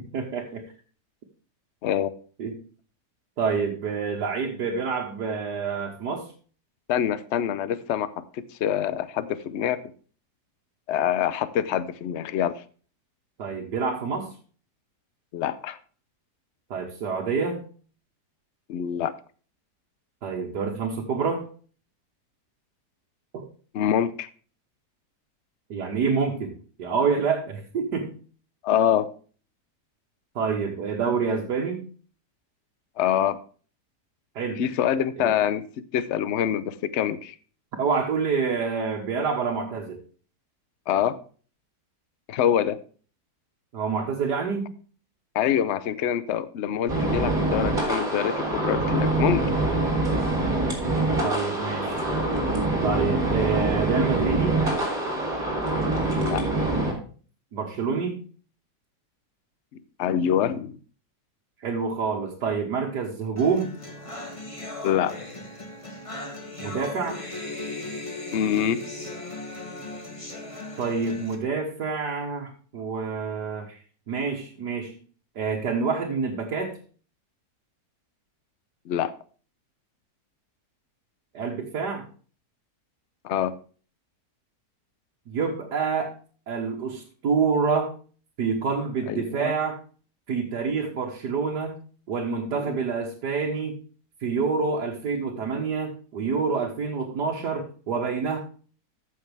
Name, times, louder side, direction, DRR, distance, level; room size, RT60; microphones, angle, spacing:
voice 1, 0.1-0.6 2.4-2.6 3.4-6.3 13.4-14.3 16.7-17.6 20.2-21.4 23.3-23.4 25.7-28.2 30.4-31.8 34.4-34.6 35.2-35.4 37.8-40.0 43.7-44.7 51.2-52.0 52.8-54.6 57.5-58.2 61.6-63.8 66.6-67.2 70.8-73.8 74.1-74.9 75.4-76.7 81.3-82.0 85.3-86.1 86.5-87.9 88.4-89.8 90.3-91.8 92.1-93.8 94.2-98.4, right 5 dB, 80° right, -1 dB, 1.9 m, -27 dB
voice 2, 6.9-9.8 10.9-12.6 15.3-15.8 18.7-19.2 23.7-24.3 28.6-29.1 33.0-33.4 34.6-35.6 35.9-37.3 40.9-41.2 42.3-42.8 45.3-49.5 56.1-56.5 60.0-60.8 64.8-65.1 68.3-68.8 78.9-79.1 83.2-83.5 89.1-89.6 92.6-92.8, left 9 dB, 60° left, 15 dB, 0.8 m, -25 dB
sound 1, 46.9-56.9, right 2 dB, 25° right, 3.3 m, -25 dB
sound 2, 63.4-71.3, left 2 dB, 20° left, 1.4 m, -37 dB
14.5 x 6.4 x 3.4 m, 0.41 s
omnidirectional pair, 1.8 m